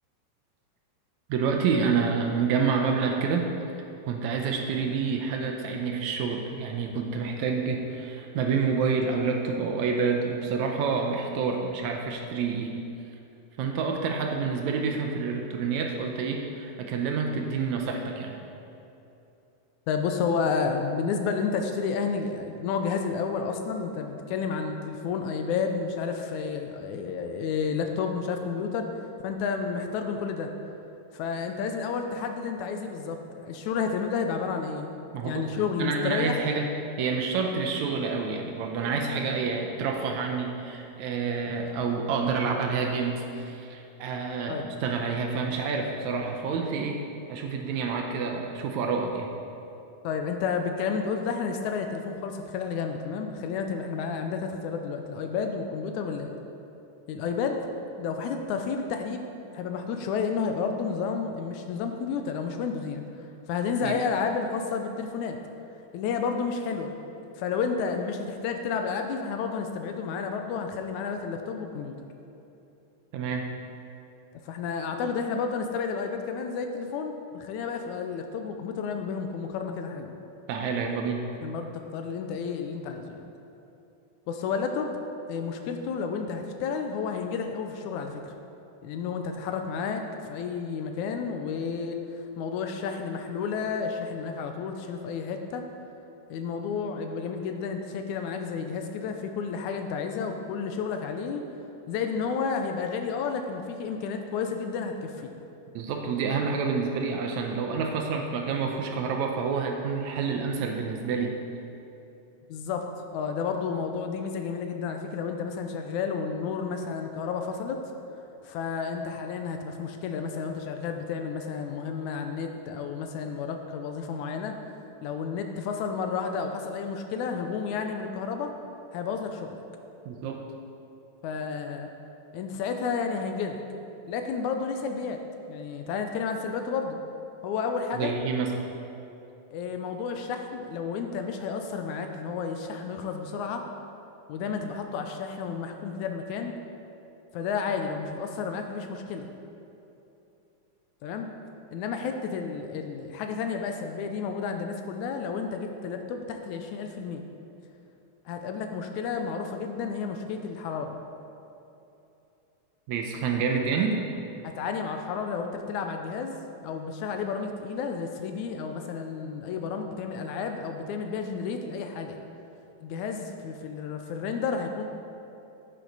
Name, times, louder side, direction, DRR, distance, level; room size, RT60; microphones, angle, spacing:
voice 1, 1.3-3.5 4.1-12.7 13.6-18.4 35.1-35.5 35.8-36.7 37.0-47.0 47.3-49.3 63.8-64.0 73.1-73.5 80.5-81.3 105.8-111.4 130.1-130.4 137.9-138.5 162.9-164.0, right 5 dB, 80° right, 2 dB, 1.9 m, -28 dB
voice 2, 19.9-28.9 29.2-30.5 31.1-34.9 35.2-36.5 44.5-44.7 50.0-56.3 57.1-57.6 58.0-59.2 59.5-63.0 63.5-65.4 65.9-66.9 67.4-72.0 74.4-80.1 81.4-83.2 84.3-84.9 85.3-88.3 88.8-95.6 96.3-101.4 101.9-105.3 112.5-112.8 113.1-117.8 118.4-124.6 125.0-128.5 128.9-129.6 131.2-131.9 132.3-133.6 134.1-135.2 135.5-137.0 137.4-138.1 139.5-143.6 144.3-146.6 147.3-149.3 151.0-151.3 151.7-157.2 158.3-161.0 163.8-163.9 164.4-166.4 166.6-172.2 172.8-174.8, left 5 dB, 80° left, 5 dB, 1.9 m, -31 dB
9.3 x 7.8 x 3.9 m, 2.8 s
omnidirectional pair, 3.6 m